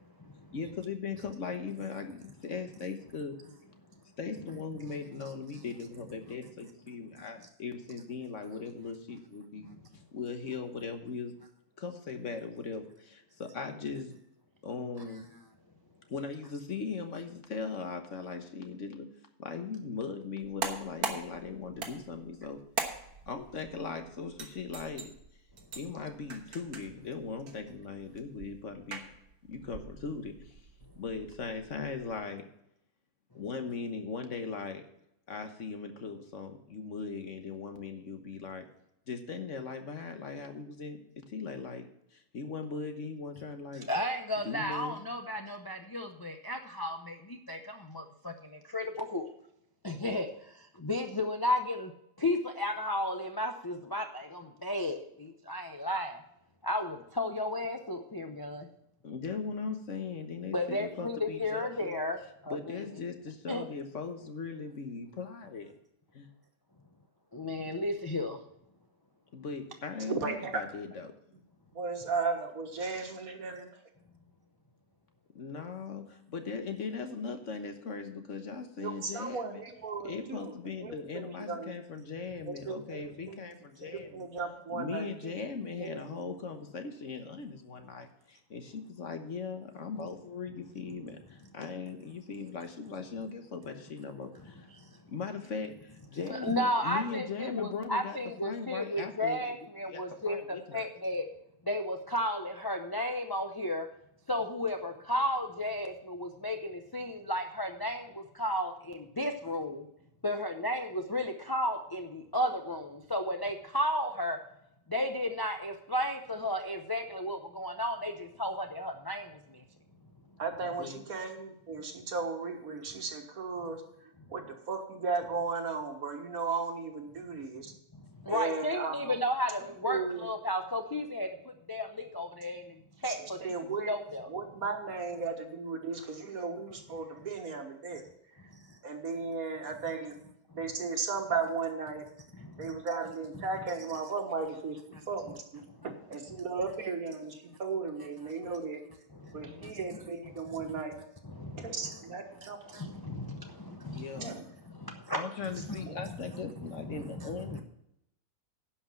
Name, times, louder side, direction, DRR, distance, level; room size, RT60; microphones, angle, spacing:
voice 1, 0.5-3.4 4.2-9.7 9.9-11.3 11.8-14.2 14.6-15.2 16.1-19.1 19.4-22.6 23.3-25.1 25.8-29.1 29.5-30.6 31.0-32.4 33.3-34.8 35.3-38.6 39.1-43.9 44.4-45.0 59.0-62.0 62.5-65.7 66.1-66.3 69.3-71.1 75.3-79.6 80.0-84.3 84.7-94.7 95.1-99.6 99.8-100.9 120.8-121.0 153.8-154.4 155.1-157.6, left 5 dB, 55° left, 6 dB, 1.4 m, -39 dB
sound 1, 20.4-32.1, right 5 dB, 90° right, 1.9 m, -43 dB
voice 2, 43.9-49.3 49.8-51.9 52.2-56.2 56.6-58.7 60.5-62.8 63.5-63.6 67.3-68.4 94.8-94.9 96.3-101.3 101.6-103.9 104.3-109.8 110.2-114.4 114.9-119.6 128.2-131.3 131.7-133.4 133.9-134.3 138.7-138.8 142.4-142.8 149.2-149.7 150.5-150.6 151.2-152.0 152.4-154.4 154.7-155.2 155.7-156.1 156.9-157.6, left 1 dB, 25° left, 4 dB, 0.5 m, -34 dB
voice 3, 70.0-70.6 71.7-73.7 78.8-81.7 82.5-83.5 83.8-85.3 85.8-86.2 120.4-123.8 124.3-127.7 128.3-129.2 129.8-130.3 133.1-133.9 134.3-138.0 138.8-140.2 140.5-142.1 142.6-144.8 145.1-148.8 149.3-150.9 151.6-152.6 154.2-154.4 155.9-156.0, right 4 dB, 70° right, 5 dB, 1.9 m, -35 dB
11.0 x 5.9 x 7.0 m, 0.79 s
omnidirectional pair, 1.6 m